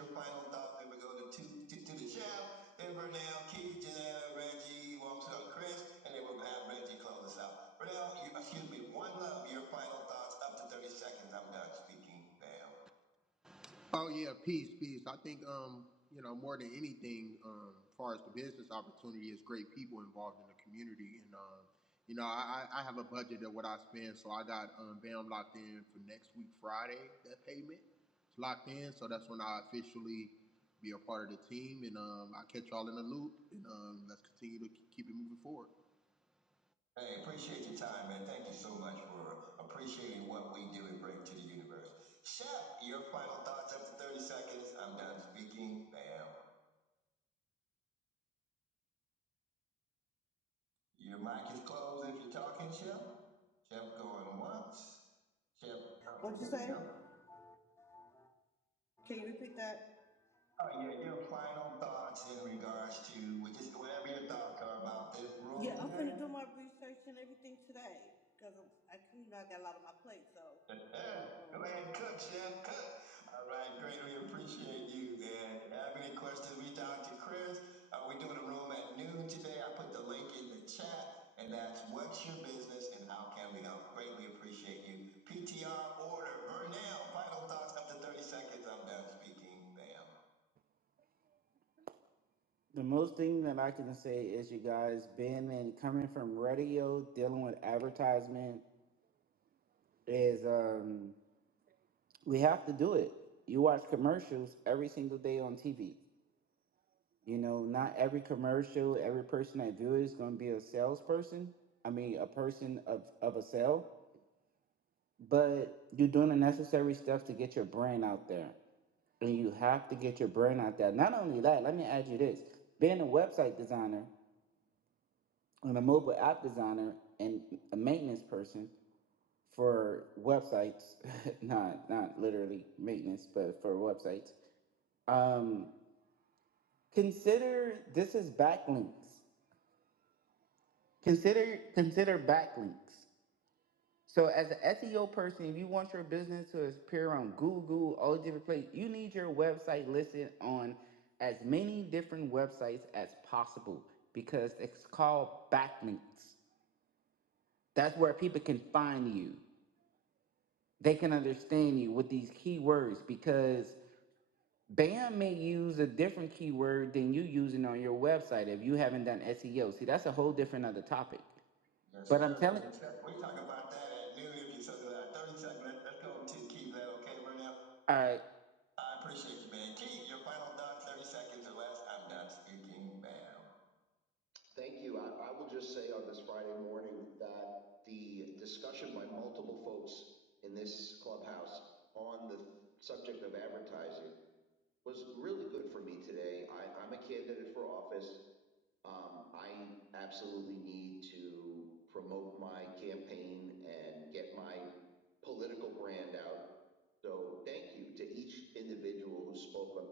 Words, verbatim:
final thought. Then we go to to, to, to the chef, then Vernell, Keith, Janetta, Reggie, walks on Chris, and then we'll have Reggie close us out. Vernell, you, excuse me, One Love, your final thoughts, up to thirty seconds. I'm done speaking, Bam. Oh yeah, peace, peace. I think um, you know, more than anything, um, as far as the business opportunity, is great people involved in the community, and um, you know, I, I have a budget of what I spend, so I got um, Bam locked in for next week Friday. That payment is locked in, so that's when I officially be a part of the team, and um, I catch y'all in the loop, and um, let's continue to keep it moving forward. Hey, appreciate your time, man. Thank you so much for appreciating what we do and bring to the universe. Chef, your final thoughts up to thirty seconds. I'm done speaking. Bam. Your mic is closed if you're talking, Chef. Chef going once. Chef. What'd you say? Can you repeat that? Oh, yeah, your final thoughts in regards to, just whatever your thoughts are about this room. Yeah, I'm going to do my research and everything today, because I, you know, I got a lot on my plate, so. Go ahead and cook, Chef, cook. All right, greatly appreciate you. And have any questions, reach out to Chris. Uh, we're doing a room at noon today. I put the link in the chat, and that's What's Your Business and How Can We Help? Greatly appreciate you. P T R order. Vernell, final thoughts up to thirty seconds. I'm done speaking. Bam. The most thing that I can say is, you guys, being in, coming from radio, dealing with advertisement, is um, we have to do it. You watch commercials every single day on T V. You know, not every commercial, every person that views is going to be a salesperson. I mean, a person of, of a sale. But you're doing the necessary steps to get your brand out there. And you have to get your brand out there. Not only that, let me add you this. Being a website designer and a mobile app designer and a maintenance person for websites, not not literally maintenance, but for websites, um, consider this is backlinks. Consider consider backlinks. So as an S E O person, if you want your business to appear on Google, all the different places, you need your website listed on as many different websites as possible, because it's called backlinks. That's where people can find you. They can understand you with these keywords, because Bam may use a different keyword than you using on your website if you haven't done S E O. See, that's a whole different other topic. Yes, but I'm telling you. We talk about that at noon if you took that. thirty seconds. Let's go to Keith. That okay, Vernell? All right. I appreciate you, man. Keith, your final thoughts, thirty seconds or less. I'm done speaking, Bam. Thank you. I, I will just say on this Friday morning that the discussion by multiple folks in this clubhouse on the subject of advertising was really good for me today. I, I'm a candidate for office. Um, I absolutely need to promote my campaign and get my political brand out. So thank you to each individual who spoke on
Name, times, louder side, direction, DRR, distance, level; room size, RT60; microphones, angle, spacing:
voice 1, 0.0-12.7 37.0-46.3 50.9-53.0 53.6-55.0 55.6-56.8 60.6-66.1 70.7-81.1 81.4-90.1 171.9-177.5 178.8-183.5, right 5 dB, 90° right, 3 dB, 6.4 m, -47 dB
voice 2, 13.4-15.8 16.1-21.7 22.1-27.8 28.4-30.3 30.8-35.7, right 1 dB, 5° right, 9 dB, 1.1 m, -47 dB
voice 3, 56.0-56.8 57.2-58.3 59.0-60.4 64.0-64.1 65.6-70.6 71.1-71.7, left 1 dB, 15° left, 3 dB, 3.0 m, -49 dB
voice 4, 92.7-98.6 100.1-101.1 102.3-103.1 103.5-105.9 107.3-111.5 111.8-113.8 115.2-118.5 119.2-122.4 122.8-124.1 125.6-127.4 127.7-128.7 129.5-134.2 135.1-135.7 136.9-139.2 141.0-143.0 144.1-150.8 151.2-153.8 154.1-156.3 157.8-159.4 160.8-163.7 164.7-171.2 172.1-172.6 177.9-178.2, right 9 dB, 50° right, 14 dB, 0.7 m, -34 dB
voice 5, 184.6-187.5 187.8-190.0 190.4-191.6 191.9-192.4 192.8-194.1 194.9-198.2 198.8-204.7 205.2-206.4 207.0-209.8, right 5 dB, 65° right, 5 dB, 5.9 m, -46 dB
28.5 x 21.5 x 5.6 m, 1.1 s
cardioid pair, 90°, 20 cm